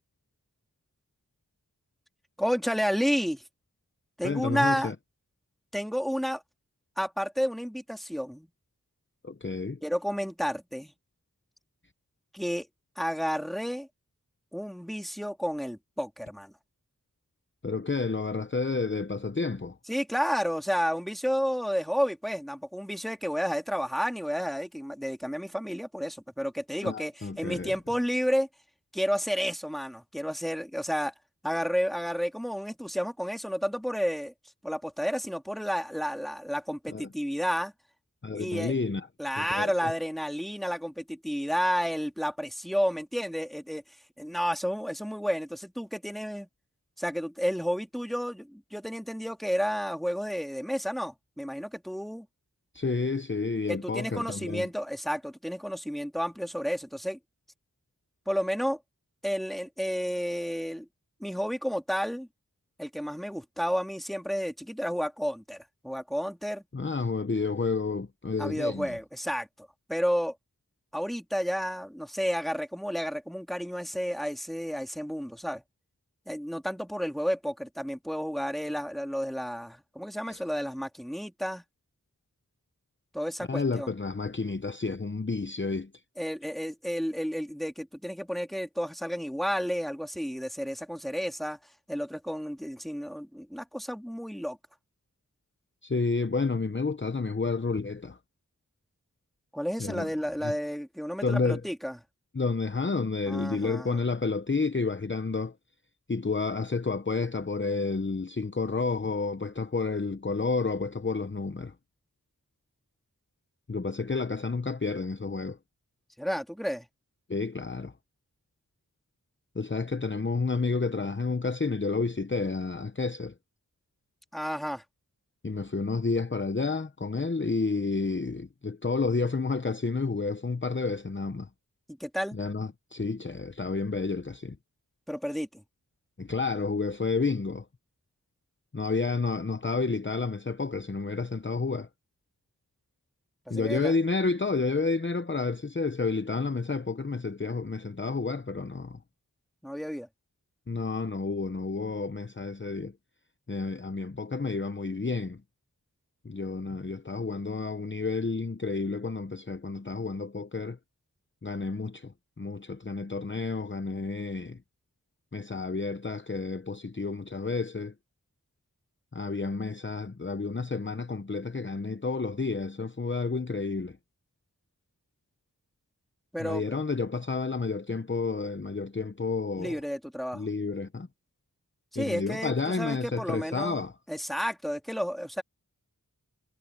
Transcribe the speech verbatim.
Cónchale, Ali, tengo Cuéntame, una, José. tengo una, aparte de una invitación, Ok. quiero comentarte que agarré un vicio con el póker, hermano. ¿Pero qué? ¿Lo agarraste de, de pasatiempo? Sí, claro, o sea, un vicio de hobby, pues, tampoco un vicio de que voy a dejar de trabajar ni voy a dejar de que- dedicarme a mi familia por eso, pues, pero que te digo Ah, que ok. en mis tiempos libres quiero hacer eso, mano, quiero hacer, o sea, agarré, agarré como un entusiasmo con eso, no tanto por, eh, por la postadera, sino por la, la, la, la Ah, competitividad y, eh, adrenalina. Te claro, la trae- adrenalina, la competitividad, el, la presión, ¿me entiendes? Eh, eh, no, eso, eso es muy bueno, entonces tú que tienes... O sea, que tú- el hobby tuyo, yo, yo tenía entendido que era juegos de, de mesa, ¿no? Me imagino que tú, Sí, sí, y que el tú tienes póker también. conocimiento, exacto, tú tienes conocimiento amplio sobre eso. Entonces, por lo menos, el, el- el- mi hobby como tal, el que más me gustaba a mí siempre desde chiquito era jugar Counter. Jugar Counter Ah, jue- videojuego a eh, gamer. videojuegos, exacto. Pero ahorita ya, no sé, agarré como, le agarré como un cariño a ese, a ese, a ese mundo, ¿sabes? Eh, no tanto por el juego de póker, también puedo jugar eh, la- la- lo de la, ¿cómo que se llama eso? Lo de las maquinitas, toda esa Ah, la- cuestión. las maquinitas sí es un vicio, ¿viste? El, el- el- el- el de que tú tienes que poner que todas salgan iguales, algo así, de cereza con cereza, el otro es con, sin- una cosa muy loca. Sí, bueno, a mí me gustaba también jugar ruleta. ¿Cuál es esa? La de, la, la Eh, de que uno mete la donde, pelotica. donde, ajá, donde el dealer pone Ajá. la pelotita y va girando y tú ha- haces tu apuesta por el cinco rojo, apuestas por el color o apuestas por los números. Lo que pasa es que en la casa nunca pierden esos juegos. ¿Será? ¿Tú crees? Sí, claro. Tú sabes que tenemos un amigo que trabaja en un casino y yo lo visité a, a Kaiser. Ajá. Y me fui unos días para allá con él y de- todos los días fuimos al casino y jugué fue un par de veces nada más. ¿Y qué tal? Ya no, sí, che, estaba bien bello el casino. Pero perdiste. Y claro, jugué fue bingo. No había, no, no estaba habilitada la mesa de póker, si no me hubiera sentado a jugar. Parece Yo que llevé la, dinero y todo, yo llevé dinero para ver si se, se habilitaba la mesa de póker, me sentía, me sentaba a jugar, pero no, no había vida. no, no hubo, no hubo mesa ese día. Eh, a mí en póker me iba muy bien. Yo, no, yo estaba jugando a un nivel increíble cuando empecé, cuando estaba jugando póker, gané mucho, mucho. Gané torneos, gané mesas abiertas, quedé positivo muchas veces. Habían mesas, había una semana completa que gané todos los días, eso fue algo increíble. Ahí Pero era donde yo pasaba el mayor tiempo, el mayor libre tiempo de tu trabajo. libre, ¿ah? Sí, Y me es iba que para tú allá y me sabes que por lo menos, desestresaba. exacto, es que los, o sea,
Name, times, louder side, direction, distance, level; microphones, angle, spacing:
voice 1, 2.4-3.4 4.2-4.9 5.7-6.4 7.0-8.5 9.8-10.9 12.3-12.7 13.0-13.9 14.5-16.5 19.9-28.5 28.9-31.1 31.4-34.3 34.6-37.7 38.4-38.7 39.2-43.8 44.2-46.5 47.0-52.3 53.7-57.2 58.3-58.8 59.2-60.9 61.2-62.3 62.8-66.6 68.4-70.4 70.9-75.6 76.3-81.6 83.1-83.9 86.2-91.6 91.9-94.6 99.5-101.9 103.3-104.0 116.2-116.9 124.3-124.8 132.0-132.4 135.1-135.6 143.5-143.9 149.6-150.1 176.3-176.6 179.6-180.5 181.9-183.8 184.1-185.4, equal, ahead, 3.0 m, -31 dB
voice 2, 4.2-4.9 9.2-9.8 17.6-19.8 26.8-27.7 36.9-37.1 38.2-39.1 39.4-39.9 52.7-54.7 66.7-68.9 80.3-80.4 83.5-85.9 95.8-98.2 99.8-100.1 100.4-100.5 101.2-101.6 102.3-105.5 106.1-111.7 113.7-115.6 117.3-117.9 119.5-123.3 125.4-131.5 132.3-134.6 136.2-137.7 138.7-141.9 143.5-149.0 150.7-152.9 153.5-155.4 156.2-160.8 161.4-164.6 165.3-167.9 169.1-174.0 176.4-179.8 180.3-181.1 182.0-183.9, left 4 dB, 35° left, 0.8 m, -30 dB
wide cardioid pair, 45°, 35 cm